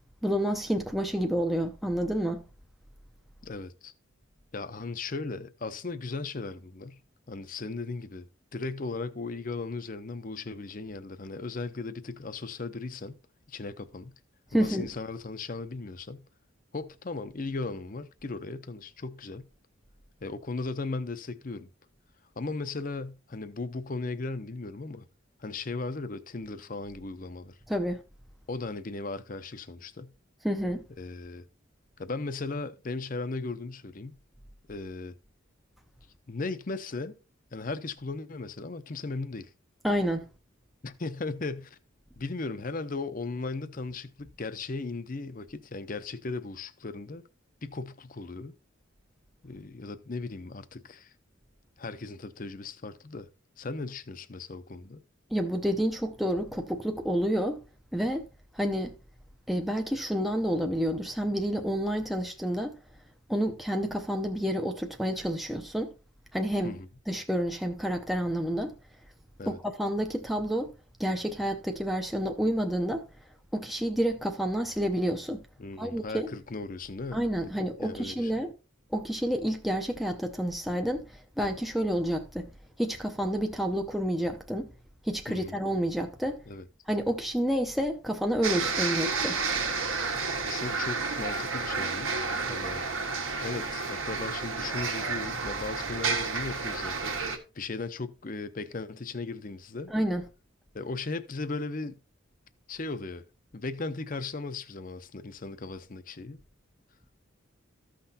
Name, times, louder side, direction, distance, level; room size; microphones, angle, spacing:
voice 1, 0.2-2.4 14.5-14.9 27.7-28.0 30.4-30.8 39.8-40.3 55.3-57.6 57.9-58.2 58.5-58.9 59.5-62.8 63.3-65.9 66.3-66.7 67.1-68.7 69.4-70.7 71.0-73.1 73.5-75.4 75.8-76.3 77.1-78.5 78.9-82.5 82.8-84.7 85.0-86.4 86.9-89.4 99.9-100.3, equal, ahead, 0.6 m, -29 dB
voice 2, 3.4-3.9 4.5-7.0 7.3-8.3 8.5-13.2 13.5-14.1 14.5-16.3 16.7-19.5 20.2-21.7 22.4-25.1 25.4-27.6 28.5-30.1 31.0-31.5 32.0-34.2 34.7-35.2 36.3-37.1 37.5-39.5 40.8-41.8 42.2-47.2 47.6-48.5 49.4-51.1 51.8-53.3 53.6-55.0 66.6-66.9 69.4-69.6 75.6-77.2 77.8-78.3 85.3-85.6 86.5-86.7 90.4-92.1 92.5-92.9 93.4-97.1 97.5-99.9 100.7-102.0 102.7-103.2 103.5-106.4, left 3 dB, 40° left, 0.6 m, -37 dB
sound 1, 88.4-97.4, right 4 dB, 75° right, 1.6 m, -31 dB
14.0 x 5.9 x 2.7 m
head